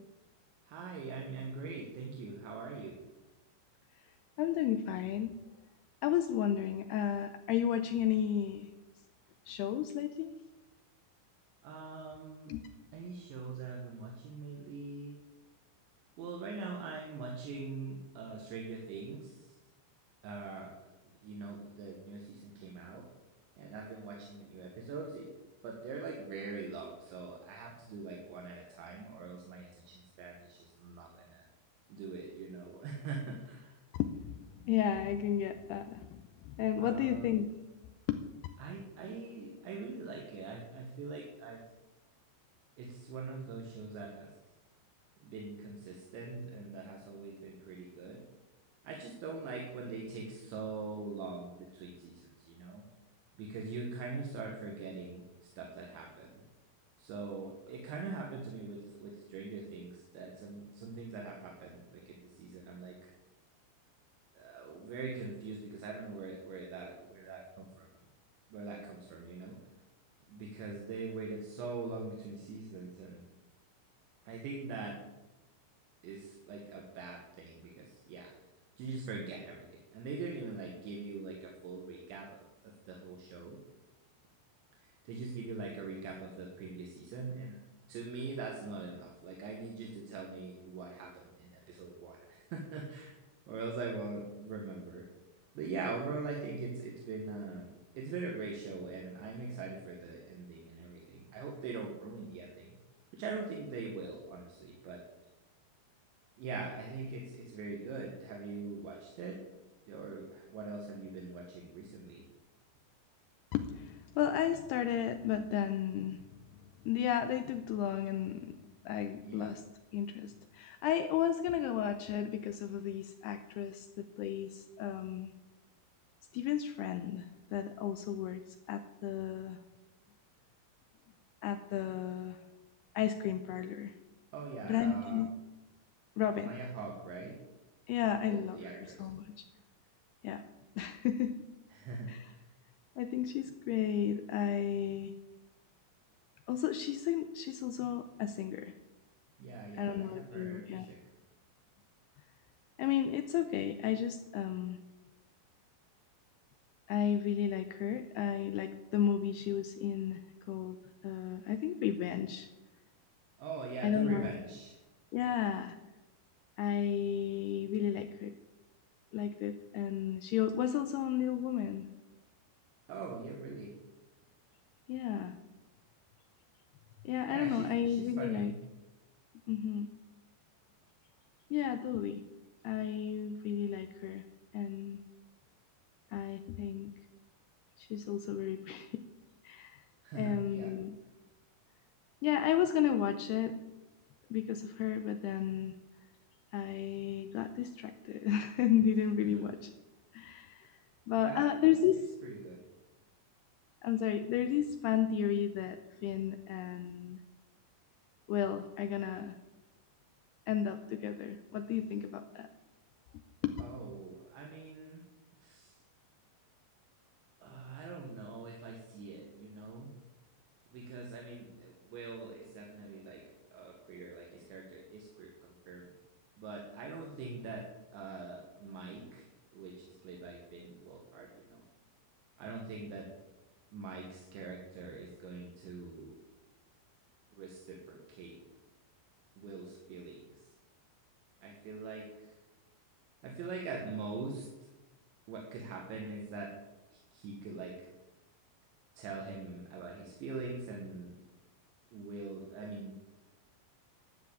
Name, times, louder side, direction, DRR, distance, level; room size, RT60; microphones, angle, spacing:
voice 1, 0.7-3.0 11.6-12.5 12.9-15.2 16.2-19.6 20.2-20.7 21.2-23.0 23.6-25.3 25.6-31.4 31.9-33.7 36.8-37.3 38.6-41.6 42.8-44.3 45.2-48.2 48.9-52.8 53.4-55.3 55.6-56.4 57.0-62.9 64.4-67.9 68.5-69.6 70.3-73.2 74.3-75.0 76.0-78.3 78.8-79.7 79.9-82.3 82.6-83.6 84.8-87.6 87.9-93.2 93.5-95.0 95.6-102.8 103.1-105.0 106.4-109.4 109.9-112.2 119.2-119.5 134.3-135.2 136.4-137.3 138.3-139.1 141.7-142.4 149.4-151.0 163.4-164.8 172.9-173.7 177.3-178.6 190.0-190.7 199.3-199.5 201.2-201.8 202.2-202.6 213.6-215.0 215.4-215.7 217.4-219.9 220.7-223.2 223.5-225.9 226.4-227.6 227.9-231.6 232.4-233.1 233.7-236.2 237.3-238.3 239.4-240.5 241.4-242.4 243.2-244.5 245.3-246.5 246.9-247.7 249.0-251.2 251.9-252.9, right 4 dB, 80° right, 0 dB, 3.7 m, -43 dB
voice 2, 4.4-5.4 6.0-8.7 9.5-10.3 12.5-12.6 33.9-37.5 38.1-38.2 113.5-116.2 116.9-118.6 118.9-119.6 119.9-125.3 126.3-128.4 128.7-129.6 131.4-132.4 132.9-133.9 134.6-135.3 136.2-136.6 137.9-139.4 140.2-140.4 140.8-141.3 142.1-142.3 143.0-145.1 146.5-148.7 149.7-150.9 152.8-154.8 156.9-160.2 160.5-160.8 161.0-162.5 163.8-164.3 165.1-165.8 166.6-168.3 169.1-171.9 174.9-175.4 177.1-178.5 179.5-179.9 181.5-182.2 182.6-184.2 184.5-185.0 186.1-186.9 187.8-189.0 189.4-189.8 190.1-191.0 192.2-193.5 194.3-195.7 196.5-199.7 200.1-200.8 201.1-202.1 203.8-207.2 208.3-209.4 210.5-212.5 213.4-213.6, left 10 dB, 85° left, 8 dB, 2.4 m, -33 dB
12.0 x 7.6 x 8.2 m, 1.0 s
omnidirectional pair, 5.1 m